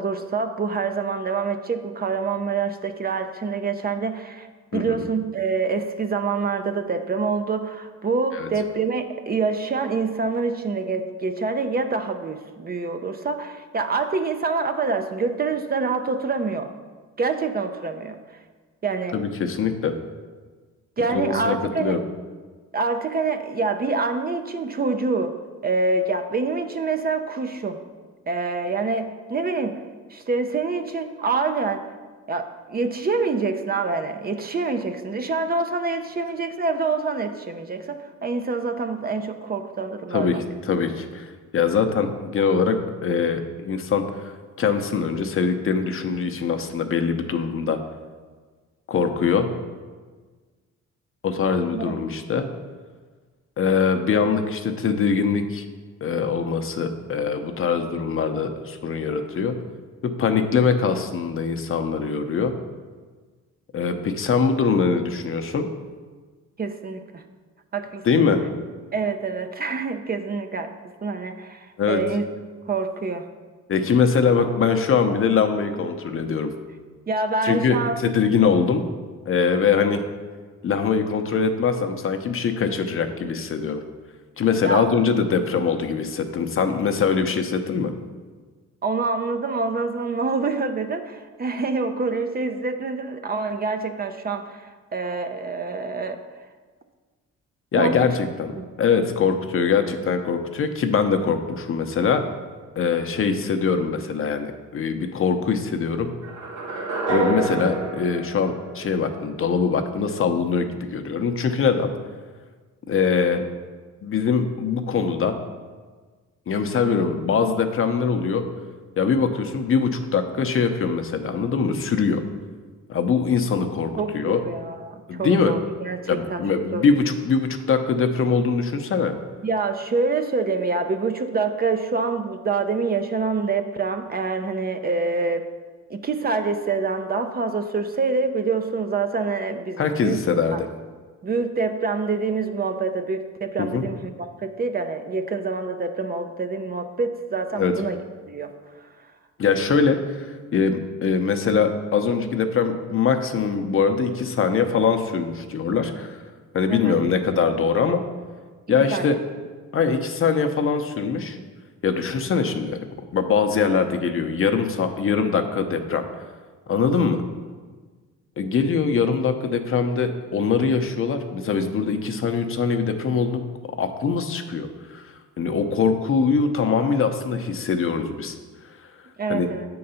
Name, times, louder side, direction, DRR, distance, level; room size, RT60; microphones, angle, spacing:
voice 1, 0.0-4.5 4.7-16.7 17.2-18.2 18.8-19.1 21.0-22.0 22.7-25.3 25.6-27.8 28.3-29.8 30.1-31.9 32.3-40.4 51.7-51.9 66.6-67.2 67.7-68.3 68.9-70.7 71.0-72.2 72.7-73.2 77.1-78.0 84.6-84.9 88.8-96.2 97.7-98.1 98.6-98.7 124.0-126.4 126.7-126.8 129.4-135.5 135.9-140.2 140.5-140.6 141.2-144.1 144.4-148.0 148.3-148.5 148.8-148.9 156.7-157.0 158.9-159.2 161.4-161.5 179.2-179.7, right 4 dB, 30° right, 7 dB, 0.5 m, -26 dB
voice 2, 4.7-5.0 8.3-8.5 19.1-19.9 21.1-22.0 40.1-40.3 40.7-42.8 43.0-47.8 48.9-49.5 51.2-52.5 53.6-55.6 56.0-59.5 60.0-62.5 63.7-65.7 68.0-68.4 71.8-72.0 73.7-76.5 77.4-77.8 78.0-78.8 79.3-80.0 80.6-83.8 84.4-87.9 97.7-98.1 98.4-98.5 98.8-102.2 102.8-106.1 107.1-111.9 112.9-113.4 114.0-115.4 116.5-118.4 119.0-122.2 122.9-124.4 125.1-125.5 126.1-129.1 139.8-140.7 143.6-143.8 147.6-147.7 149.4-156.2 156.5-158.0 158.7-159.1 159.7-161.4 161.8-162.8 163.1-166.0 166.7-167.2 168.4-173.4 173.8-175.1 175.4-178.3 179.3-179.5, left 5 dB, 45° left, 7 dB, 0.7 m, -22 dB
sound 1, 106.2-109.3, right 3 dB, 70° right, 1.3 m, -27 dB
7.6 x 3.9 x 5.6 m, 1.4 s
cardioid pair, 90°, 30 cm